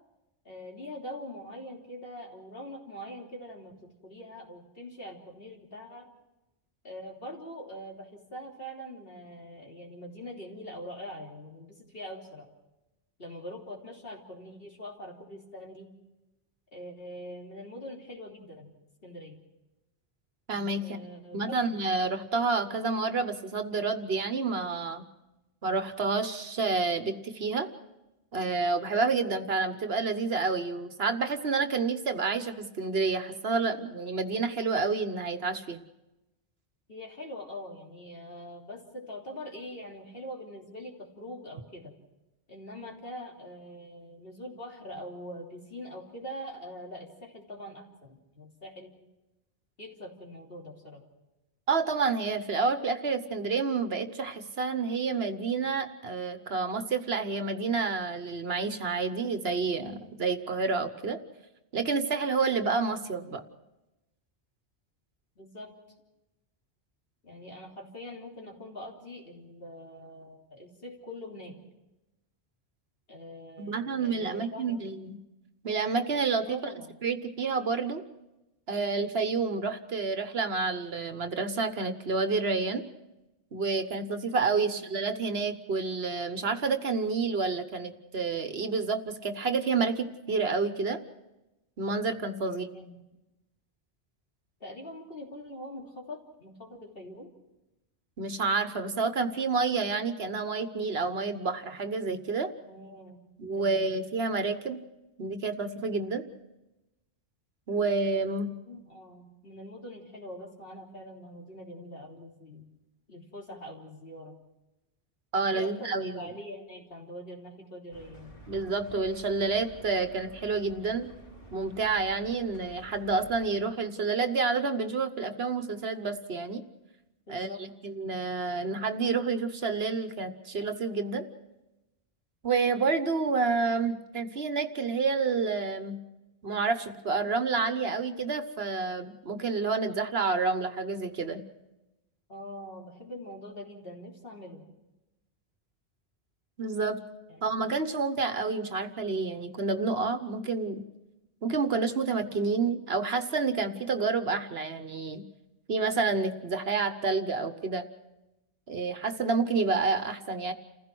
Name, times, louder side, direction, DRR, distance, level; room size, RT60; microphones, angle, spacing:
voice 1, 0.5-6.1 6.8-12.5 13.2-15.9 16.7-18.7 19.0-19.4 20.8-21.6 36.9-41.9 42.5-48.9 49.8-51.0 65.4-65.7 67.2-71.6 73.1-74.8 76.5-76.9 84.6-84.9 92.4-93.0 94.6-97.3 102.7-103.3 103.6-104.0 108.6-112.6 113.1-114.4 115.5-118.3 127.3-127.7 142.3-144.6 147.3-147.6, equal, 55° left, -1 dB, 3.6 m, -43 dB
voice 2, 20.5-21.0 21.3-25.0 25.6-27.7 28.3-35.8 51.7-61.2 61.7-63.4 73.6-75.2 75.6-76.7 77.0-78.0 78.7-82.8 83.5-91.0 91.8-92.7 98.2-102.5 103.4-104.8 105.2-106.2 107.7-108.5 115.3-116.3 118.5-121.1 121.5-126.6 127.3-131.2 132.4-136.0 136.4-141.4 146.6-147.0 147.4-150.8 151.4-155.2 155.7-157.9 158.7-160.5, right 4 dB, 65° right, 9 dB, 1.4 m, -29 dB
sound 1, 117.9-123.6, right 1 dB, 30° left, 4.3 m, -50 dB
29.0 x 15.5 x 6.2 m, 0.97 s
omnidirectional pair, 1.1 m